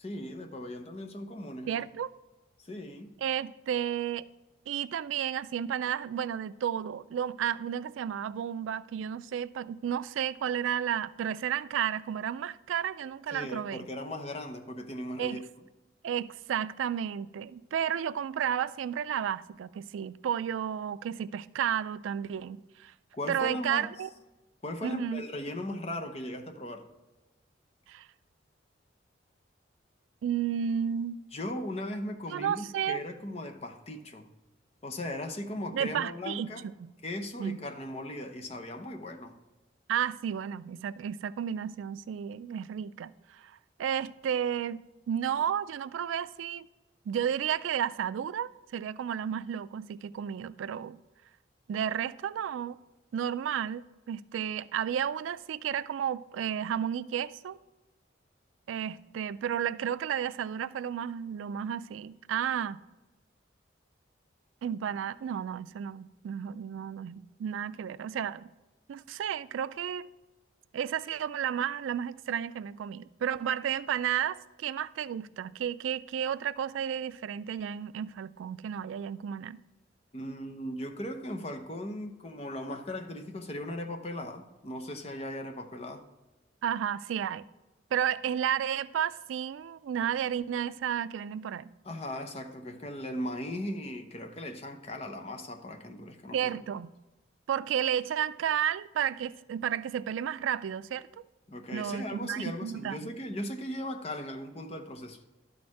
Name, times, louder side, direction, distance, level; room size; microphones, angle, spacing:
voice 1, 0.0-1.7 2.6-3.1 13.3-15.4 23.1-23.9 24.6-26.9 31.3-34.3 34.8-36.6 37.0-39.4 80.1-86.0 91.8-96.5 101.5-105.2, left 1 dB, 30° left, 0.7 m, -38 dB
voice 2, 1.7-2.1 3.2-4.3 4.7-13.8 15.2-15.4 16.0-22.9 23.3-24.1 24.8-25.2 27.9-28.1 30.2-31.2 32.3-33.0 35.7-36.5 36.8-36.9 37.4-37.6 39.9-43.5 43.8-46.7 47.1-51.0 51.7-52.8 53.1-57.6 58.7-62.8 64.6-68.5 68.9-70.1 70.7-79.6 86.6-87.5 87.9-91.7 96.3-96.9 97.5-101.2 101.7-103.1, right 9 dB, 90° right, 0.3 m, -32 dB
12.0 x 4.4 x 4.8 m
head